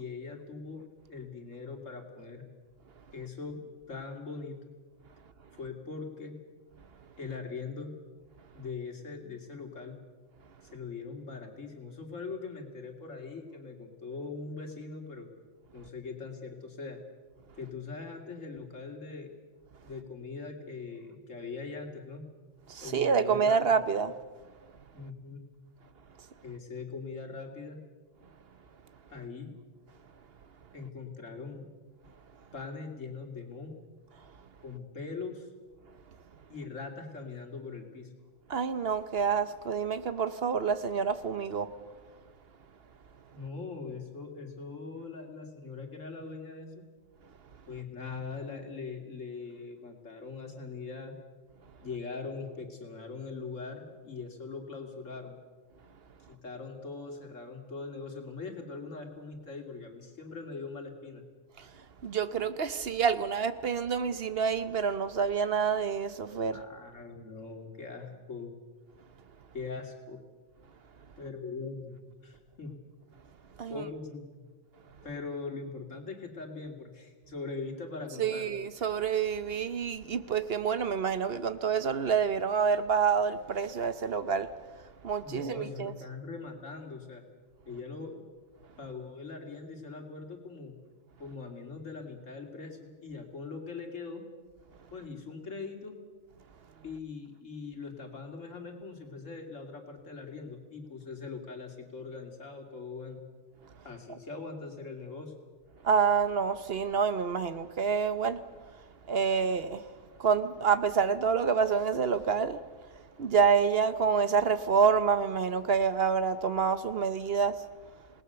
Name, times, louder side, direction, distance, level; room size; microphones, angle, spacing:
voice 1, 0.0-2.4 3.1-4.7 5.6-6.4 7.2-8.0 8.5-10.0 10.7-15.3 15.7-17.0 17.6-19.4 19.8-22.2 22.8-23.6 24.9-25.4 26.4-27.8 29.1-29.6 30.7-31.7 32.5-33.8 34.6-35.5 36.5-38.1 43.3-46.8 47.7-51.1 51.8-55.4 56.3-61.2 66.5-68.5 69.5-70.2 71.2-72.0 72.2-72.7 73.7-74.5 75.0-78.5 85.2-87.2 87.7-88.2 88.8-90.8 91.2-94.2 94.9-96.0 96.8-103.2 103.8-105.3, left 4 dB, 75° left, 3.0 m, -41 dB
voice 2, 22.7-24.1 38.5-41.7 61.6-61.7 62.0-66.6 73.6-73.8 78.2-84.5 84.8-85.9 104.1-104.2 105.8-108.4 109.1-109.9 110.2-112.6 113.2-117.6, right 6 dB, 55° right, 1.0 m, -27 dB
27.0 x 19.0 x 6.8 m
omnidirectional pair, 1.3 m